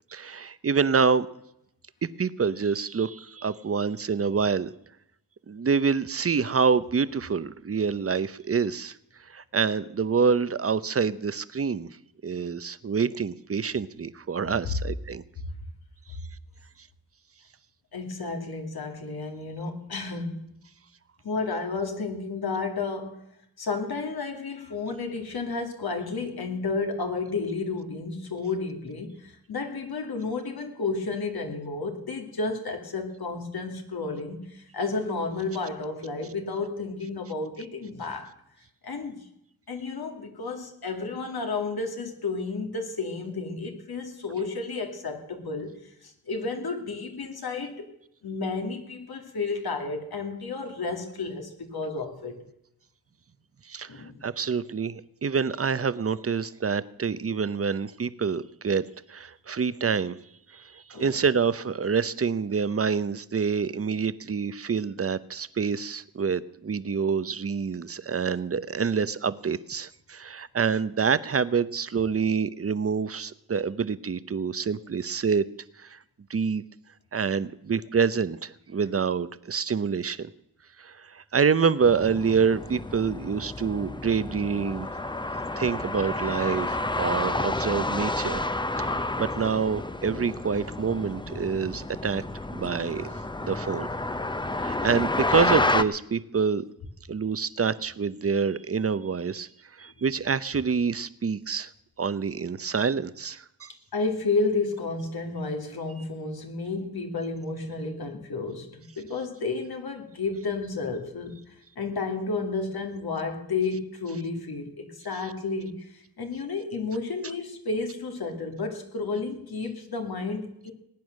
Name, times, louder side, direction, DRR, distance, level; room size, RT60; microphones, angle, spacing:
voice 1, 0.1-1.3 2.2-4.7 5.5-11.9 12.2-15.2 53.7-60.2 60.5-75.4 75.8-76.0 76.3-76.6 77.1-80.3 80.8-84.9 85.6-88.5 88.8-92.2 92.5-93.1 93.4-93.9 94.6-96.6 97.1-101.7 102.0-103.7, right 5 dB, 40° right, 16 dB, 0.7 m, -27 dB
voice 2, 17.9-20.4 21.2-23.2 23.6-38.3 38.8-39.3 39.7-47.9 48.2-52.4 53.9-54.2 60.9-61.2 103.9-120.7, left 3 dB, 80° left, 3 dB, 2.3 m, -32 dB
sound 1, 81.8-95.8, left 2 dB, 15° left, 0.8 m, -30 dB
19.0 x 9.3 x 6.4 m, 0.79 s
cardioid pair, 55°, 36 cm